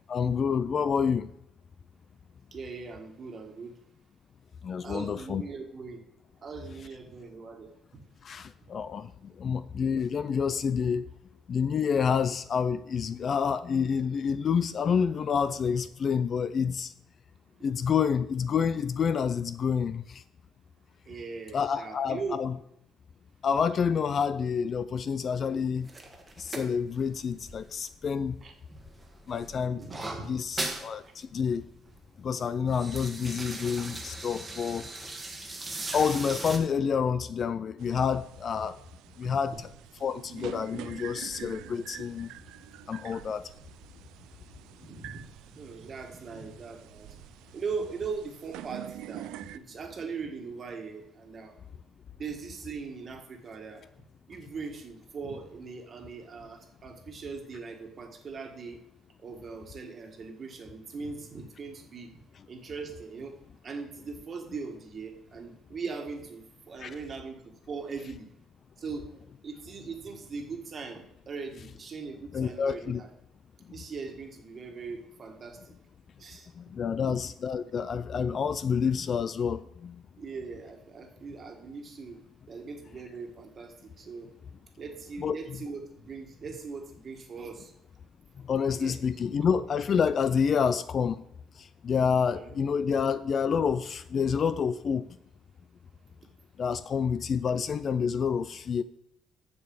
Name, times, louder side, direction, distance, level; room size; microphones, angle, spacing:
voice 1, 0.1-1.3 4.6-5.4 8.2-11.1 11.5-16.9 17.6-20.2 21.5-22.6 23.4-25.9 26.4-28.4 29.3-29.8 30.3-31.7 32.2-34.9 35.9-38.8 39.2-39.6 40.0-42.3 42.9-43.5 66.8-66.9 72.3-73.0 76.5-80.0 85.2-85.6 88.4-91.2 91.6-95.1 96.6-98.8, left 6 dB, 40° left, 0.4 m, -28 dB
voice 2, 2.5-3.7 4.8-6.0 6.4-8.0 21.1-22.4 28.4-28.5 29.8-30.3 31.0-31.1 39.2-39.4 44.8-45.2 45.5-47.1 47.5-51.5 52.2-53.8 54.3-58.8 59.2-62.2 62.5-63.4 63.6-68.3 68.8-69.1 69.4-73.1 73.7-75.7 76.2-76.5 76.9-77.2 80.2-82.2 82.5-84.3 84.8-87.7 88.7-89.0 92.3-92.6, right 4 dB, 35° right, 1.7 m, -40 dB
sound 1, 25.8-28.4 28.7-30.9 31.3-31.4 31.6-32.0 32.5-36.6, right 2 dB, 15° right, 1.4 m, -39 dB
sound 2, 37.8-49.6, right 14 dB, 90° right, 0.4 m, -46 dB
7.0 x 6.8 x 7.8 m
cardioid pair, 145°, 0 cm